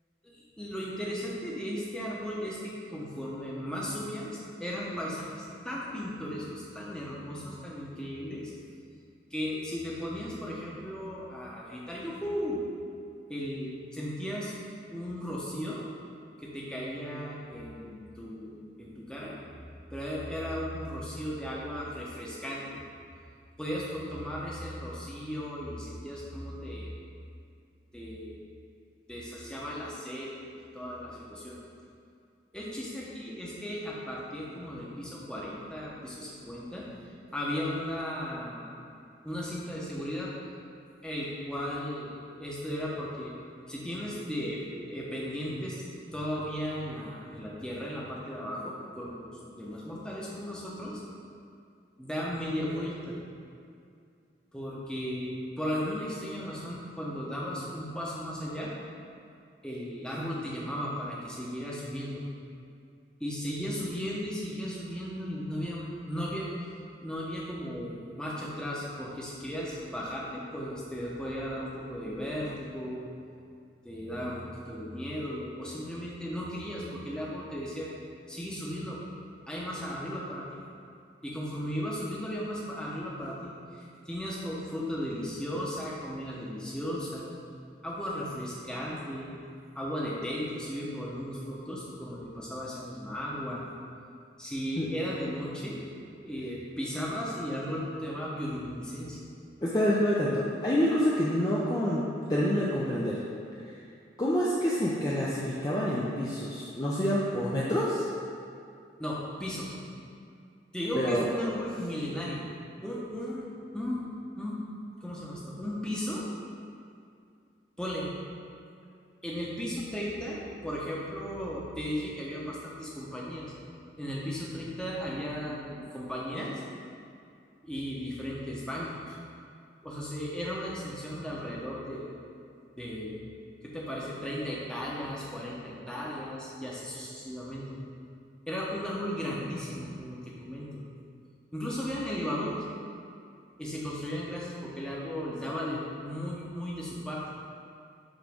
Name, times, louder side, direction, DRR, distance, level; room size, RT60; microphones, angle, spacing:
voice 1, 0.2-8.5 9.3-12.6 13.3-14.5 14.9-15.8 16.4-19.3 19.9-22.8 23.6-26.9 27.9-28.4 29.1-30.3 30.7-31.6 32.5-36.9 37.3-38.7 39.2-40.3 41.0-43.4 43.7-45.8 46.1-51.0 52.0-53.2 54.5-58.7 59.6-62.2 63.2-66.5 67.0-73.0 73.8-77.9 78.3-79.0 79.5-80.6 81.2-87.3 87.8-89.3 89.7-93.6 94.4-95.8 96.2-99.2 109.0-109.8 110.7-112.4 112.8-113.5 113.7-114.0 114.4-114.6 115.0-116.2 117.8-118.1 119.2-123.5 124.0-126.6 127.6-129.2 129.8-132.1 132.8-133.1 133.6-137.8 138.5-140.8 141.5-142.6 143.6-147.2, equal, 5° left, -5 dB, 0.9 m, -36 dB
voice 2, 99.6-102.0 102.3-103.2 104.2-108.0 110.9-111.3, equal, 20° left, -6 dB, 0.5 m, -27 dB
8.9 x 3.6 x 3.6 m, 2.4 s
head